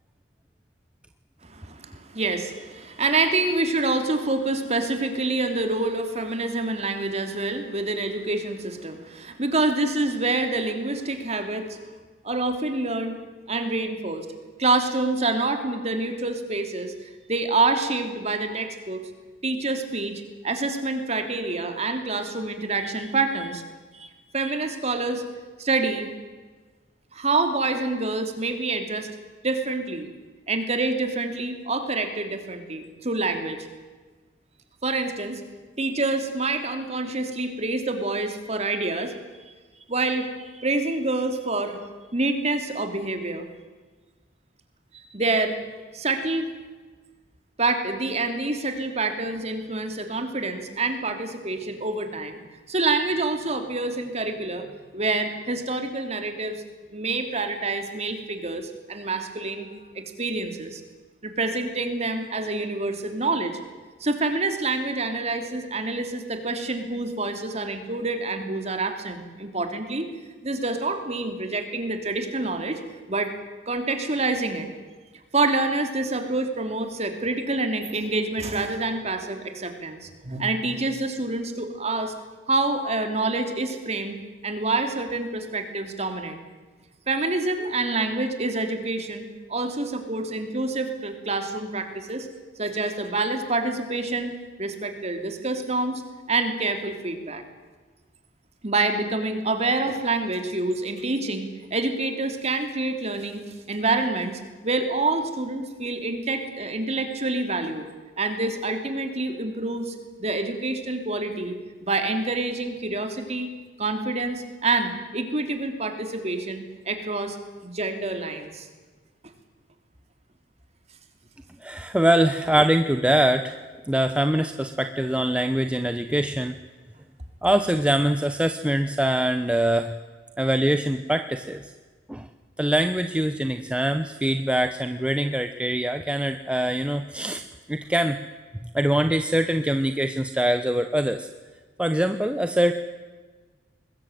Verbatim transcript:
Yes, and I think we should also focus specifically on the role of feminism and language as well within education system, because this is where the linguistic habits are often learned and reinforced. Classrooms are not the neutral spaces; they are shaped by the textbooks, teacher speech, assessment criteria, and classroom interaction patterns. Feminist scholars study how boys and girls may be addressed differently, encouraged differently, or corrected differently through language. For instance, teachers might unconsciously praise the boys for ideas while praising girls for neatness or behavior. Their subtle Pat- the, and these subtle patterns influence the confidence and participation over time. So, language also appears in curricula where historical narratives may prioritize male figures and masculine experiences, representing them as a universal knowledge. So, feminist language analyzes analyzes the question whose voices are included and whose are absent. Importantly, this does not mean rejecting the traditional knowledge, but contextualizing it. For learners, this approach promotes a critical en- engagement rather than passive acceptance, and it teaches the students to ask how uh, knowledge is framed and why certain perspectives dominate. Feminism and language is education also supports inclusive cl- classroom practices such as the balanced participation, respectful discuss norms, and careful feedback. By becoming aware of language use in teaching, educators can create learning environments where all students feel intec- uh, intellectually valued, and this ultimately improves the educational quality by encouraging curiosity, confidence, and equitable participation across gender lines. Well, adding to that, the feminist perspectives on language in education also examines assessments and uh, evaluation practices. The language used in exams, feedbacks, and grading criteria can, uh, you know, it can advantage certain communication styles over others. For example, a cert-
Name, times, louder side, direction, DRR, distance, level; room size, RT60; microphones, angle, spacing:
voice 1, 1.4-11.8 12.2-13.2 13.5-14.3 14.6-19.1 19.4-23.6 23.9-24.1 24.3-25.2 25.6-26.1 27.1-29.1 29.4-30.1 30.5-33.7 34.8-35.4 35.8-39.1 39.9-41.8 42.1-43.5 45.1-45.6 45.9-46.5 47.6-52.4 52.7-56.6 56.9-59.8 60.2-60.8 61.2-63.6 64.0-70.1 70.4-72.8 73.1-73.3 73.7-74.7 75.3-82.1 82.5-86.4 87.1-92.3 92.6-94.3 94.6-96.0 96.3-97.4 98.6-107.9 108.2-111.6 111.8-113.5 113.8-117.4 117.6-118.7, right 3 dB, 35° right, 6 dB, 3.2 m, -27 dB
voice 2, 121.6-123.6 123.9-126.6 127.4-130.0 130.4-131.7 132.1-132.3 132.6-137.4 137.7-138.2 138.6-141.3 141.8-142.7, right 1 dB, 5° right, 7 dB, 0.8 m, -23 dB
23.5 x 20.5 x 9.3 m, 1.3 s
head